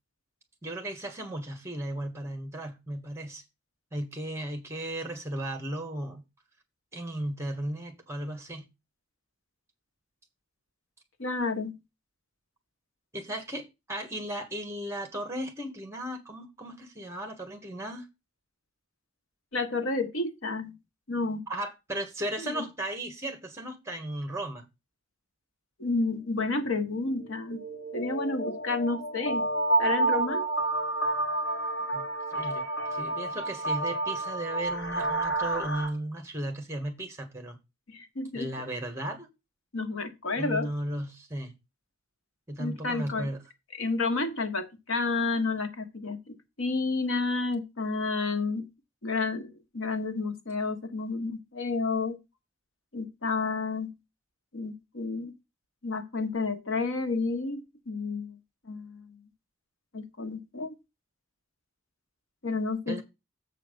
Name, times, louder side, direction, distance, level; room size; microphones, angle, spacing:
voice 1, 0.6-3.4 3.9-6.2 6.9-8.7 13.1-18.1 21.5-24.6 31.9-37.6 38.3-39.3 40.3-41.5 42.5-43.4 62.9-63.0, right 1 dB, 15° right, 1.4 m, -35 dB
voice 2, 11.2-11.8 19.5-20.8 21.1-21.4 22.4-22.7 25.8-27.6 27.9-29.5 29.8-30.5 37.9-38.5 39.7-40.7 42.6-43.3 43.8-48.7 49.0-52.2 52.9-54.0 54.5-55.3 55.8-58.4 58.6-59.2 59.9-60.7 62.4-63.0, left 3 dB, 90° left, 1.3 m, -30 dB
sound 1, 26.2-26.3 26.6-35.9, right 2 dB, 60° left, 2.9 m, -30 dB
7.6 x 4.5 x 6.5 m
head